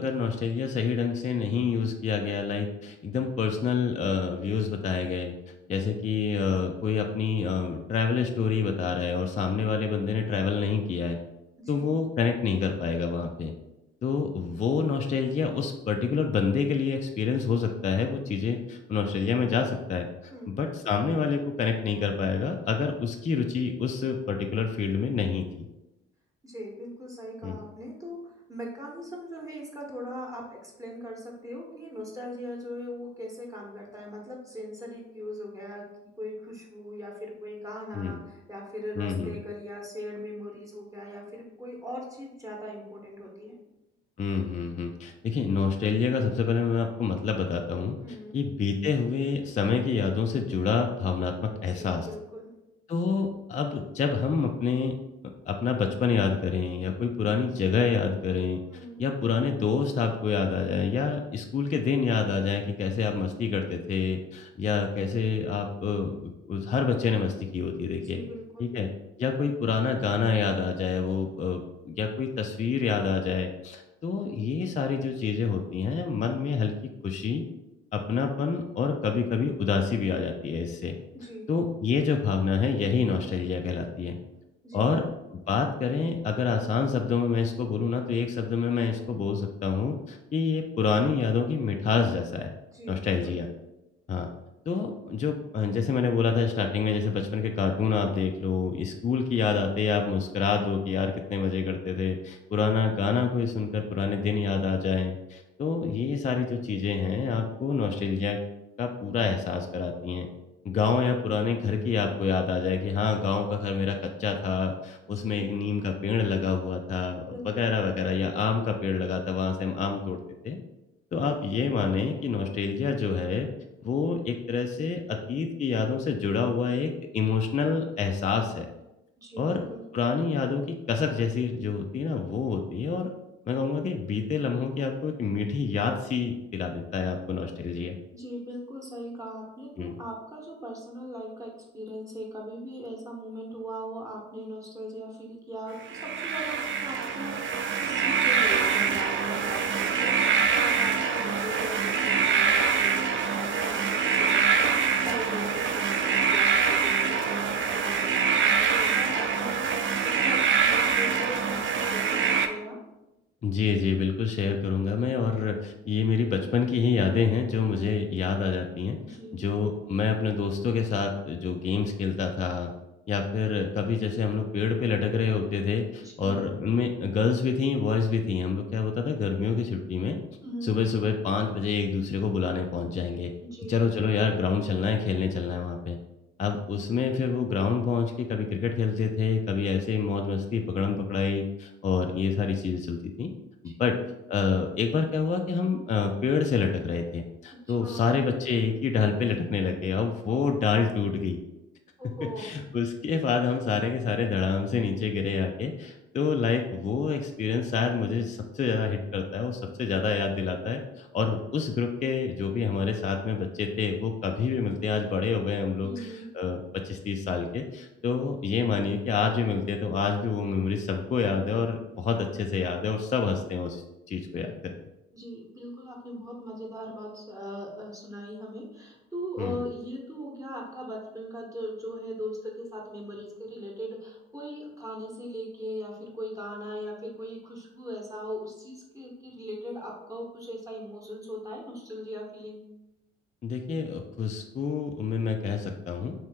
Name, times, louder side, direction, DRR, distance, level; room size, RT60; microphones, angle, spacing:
voice 1, 0.0-5.3 5.7-11.2 11.7-13.5 14.0-25.7 27.4-27.6 37.9-38.2 39.0-39.3 44.2-48.0 48.3-52.1 52.9-54.9 55.5-58.6 59.0-66.1 66.5-68.2 68.6-68.9 69.2-76.7 77.0-77.4 77.9-81.0 81.5-84.2 84.7-85.0 85.5-92.5 92.9-93.5 94.1-94.3 94.7-108.4 108.8-110.3 110.6-120.6 121.1-123.5 123.8-128.7 129.4-129.6 129.9-133.1 133.5-138.0 139.8-139.9 163.4-169.0 169.3-172.7 173.1-180.2 180.6-183.3 183.7-186.0 186.4-193.3 193.6-193.9 194.3-201.4 202.4-224.7 229.4-229.6 243.4-246.1, left 6 dB, 25° left, 4 dB, 0.4 m, -27 dB
voice 2, 11.6-11.9 20.3-20.5 26.4-28.2 28.5-43.6 48.0-48.3 51.5-52.5 58.7-59.0 67.9-68.7 81.1-81.5 84.6-84.9 92.7-93.4 115.3-115.5 117.3-117.7 129.2-129.8 138.1-162.8 169.0-169.4 176.0-176.4 180.4-180.8 183.4-183.8 193.6-193.7 197.6-198.1 202.0-202.5 215.8-216.3 225.1-242.6, equal, 10° right, -2 dB, 1.0 m, -39 dB
sound 1, 145.9-162.5, right 6 dB, 40° right, 0.4 m, -25 dB
2.9 x 2.7 x 3.4 m, 0.95 s
supercardioid pair, 65°, 30 cm